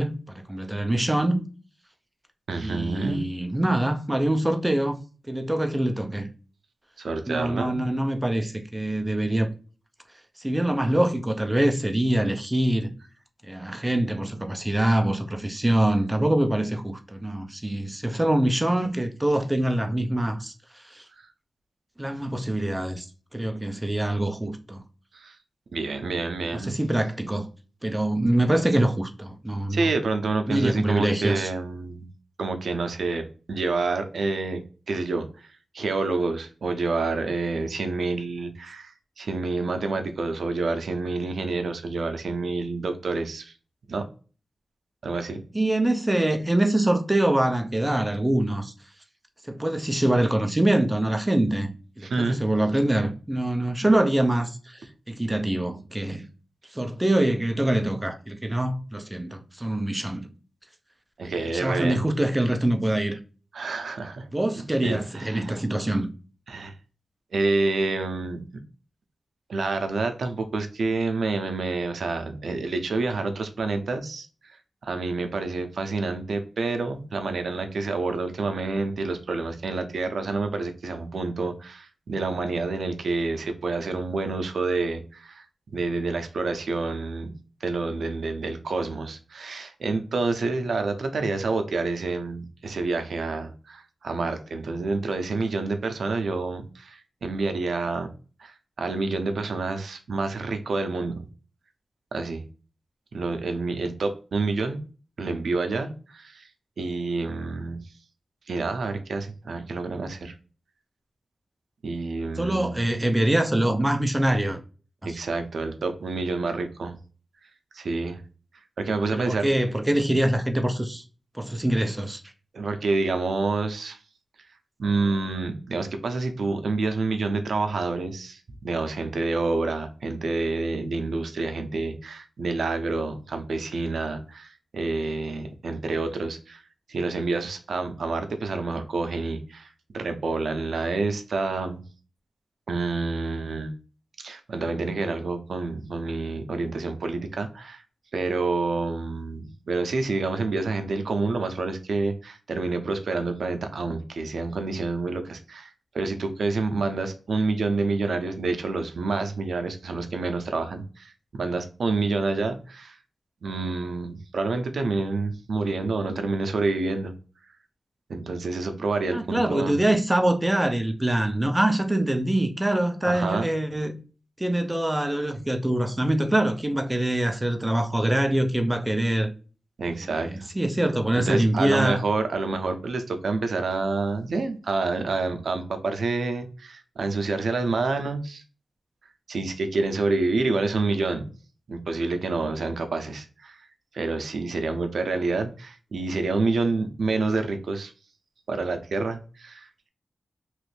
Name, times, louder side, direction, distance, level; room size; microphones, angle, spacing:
voice 1, 0.0-1.4 2.6-5.0 5.3-6.3 7.3-9.5 10.4-12.9 13.5-21.0 22.0-23.1 23.3-24.8 26.5-27.5 27.8-29.9 30.5-31.5 45.5-48.7 49.4-51.7 52.0-56.3 56.7-60.3 61.2-63.2 64.3-66.1 112.4-114.6 115.1-115.2 119.1-121.0 121.3-122.2 169.1-174.0 174.4-179.3 180.0-182.0, right 1 dB, 15° right, 0.5 m, -24 dB
voice 2, 2.5-3.3 7.0-7.8 21.2-21.3 25.1-25.4 25.7-26.7 29.7-32.1 32.4-35.3 35.7-43.5 43.9-44.1 45.0-45.4 52.0-52.4 61.2-62.0 63.5-64.3 64.8-65.5 66.5-66.8 67.3-68.4 69.5-74.6 74.8-85.4 85.7-87.3 87.6-98.1 98.4-101.3 102.1-102.4 103.1-104.8 105.2-106.5 106.8-107.8 108.5-110.3 111.8-112.8 115.0-117.0 117.7-118.2 118.8-119.5 122.5-124.0 124.8-136.6 136.9-141.8 142.7-143.7 144.2-147.8 148.1-163.0 163.4-167.1 168.1-169.8 173.0-173.5 179.8-180.5 181.1-188.4 189.3-191.2 191.7-193.6 193.9-197.9 198.5-199.9, right 3 dB, 75° right, 0.5 m, -28 dB
3.1 x 2.5 x 3.2 m
wide cardioid pair, 120°, 0 cm